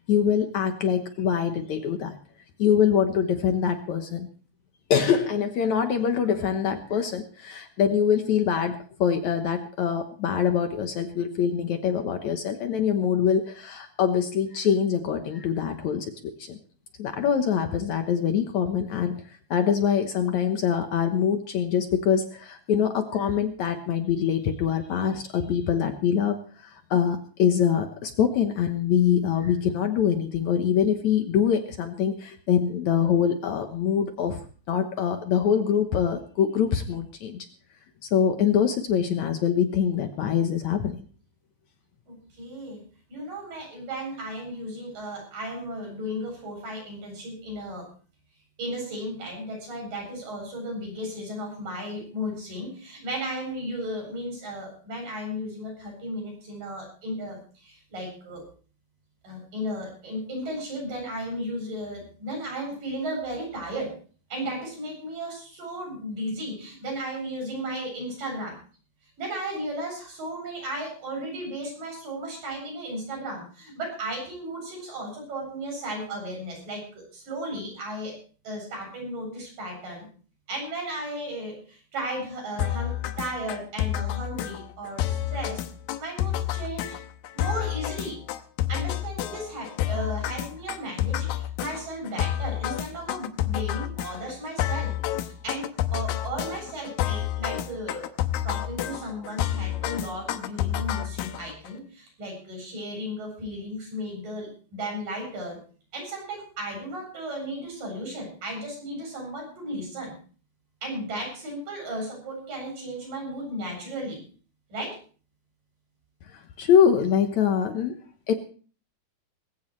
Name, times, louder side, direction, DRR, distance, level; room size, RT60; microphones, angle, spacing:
voice 1, 0.1-2.2 2.6-4.3 4.9-16.1 16.4-16.6 17.0-19.2 19.5-34.4 34.7-37.5 38.0-41.0 116.3-118.0 118.3-118.4, left 8 dB, 65° left, 6 dB, 2.1 m, -24 dB
voice 2, 42.1-42.8 43.1-47.9 48.6-58.4 59.2-63.9 64.3-68.6 69.2-78.2 78.4-80.1 80.5-85.6 86.0-87.0 87.3-88.2 88.7-94.9 95.2-98.1 98.4-105.6 105.9-110.1 110.8-114.2 114.7-115.0, right 1 dB, 70° right, 1 dB, 9.2 m, -35 dB
sound 1, 82.6-101.7, left 12 dB, 90° left, 2.7 m, -30 dB
20.0 x 16.5 x 3.2 m, 0.40 s
omnidirectional pair, 4.1 m